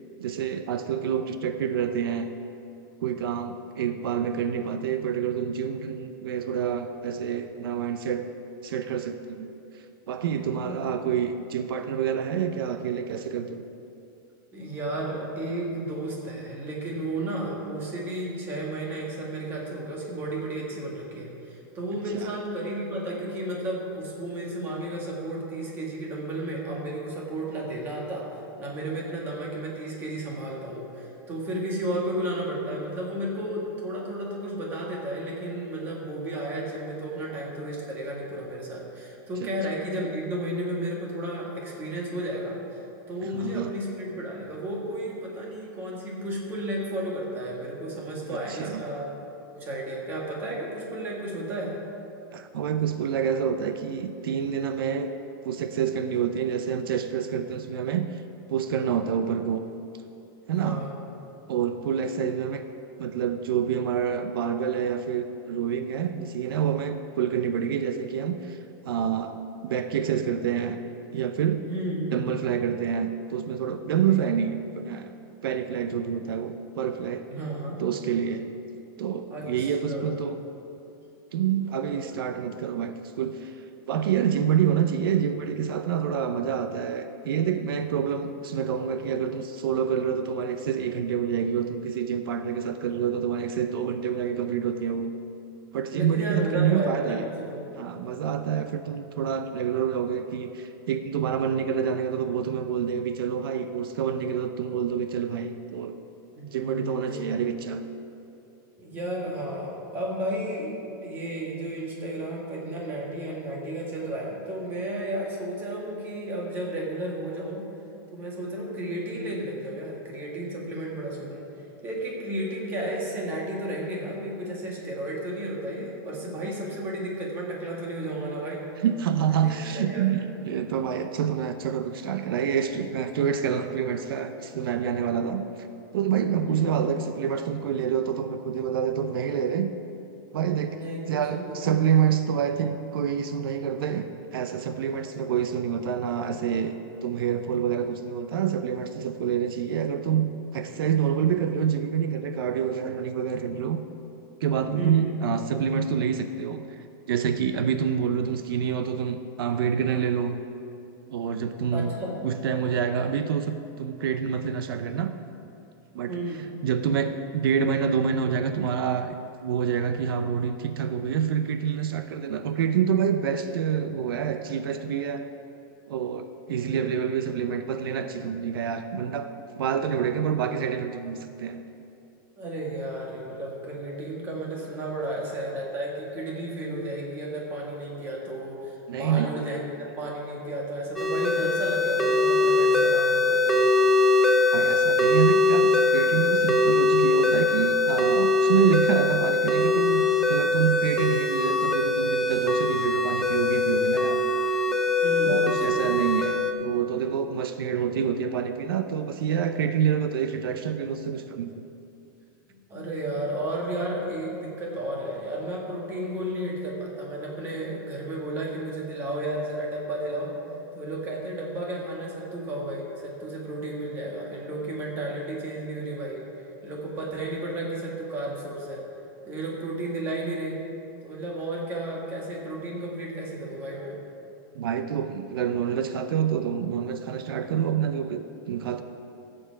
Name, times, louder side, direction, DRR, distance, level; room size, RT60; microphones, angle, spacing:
voice 1, 0.2-2.3 3.0-8.2 8.6-9.5 10.1-13.6 22.1-22.3 39.4-39.5 43.2-43.7 48.5-48.8 52.3-55.1 55.4-58.2 58.5-59.6 60.5-60.9 61.5-62.6 63.0-68.6 68.8-69.3 69.6-70.8 71.1-71.6 72.1-75.1 75.4-77.2 77.8-78.4 79.0-80.3 81.3-83.6 83.9-95.1 95.7-97.2 97.8-105.9 106.5-107.8 128.8-135.5 135.9-139.7 140.3-140.8 141.1-146.7 147.0-153.8 154.4-160.4 161.1-161.9 162.2-165.1 165.9-166.1 166.6-169.2 169.4-175.2 175.9-179.3 179.5-181.6 188.9-189.3 194.5-204.6 205.3-211.5 234.5-238.8, right 8 dB, 85° right, 9 dB, 0.7 m, -27 dB
voice 2, 10.5-10.8 14.5-42.6 43.1-49.1 49.5-51.8 60.5-60.9 71.6-72.2 74.1-74.3 77.3-77.8 79.3-80.2 81.9-82.0 95.9-97.6 106.4-107.3 108.8-117.7 118.1-121.4 121.8-128.7 129.4-130.0 136.4-136.7 140.7-141.7 154.7-155.1 161.7-162.1 166.1-166.5 182.3-193.7 205.0-206.0 212.7-220.4 220.7-226.2 226.6-228.9 229.3-230.6 231.0-234.0, right 1 dB, 20° right, -2 dB, 1.8 m, -33 dB
sound 1, 191.0-206.5, left 2 dB, ahead, 0.5 m, -22 dB
15.0 x 8.0 x 4.7 m, 2.8 s
supercardioid pair, 175°, 12 cm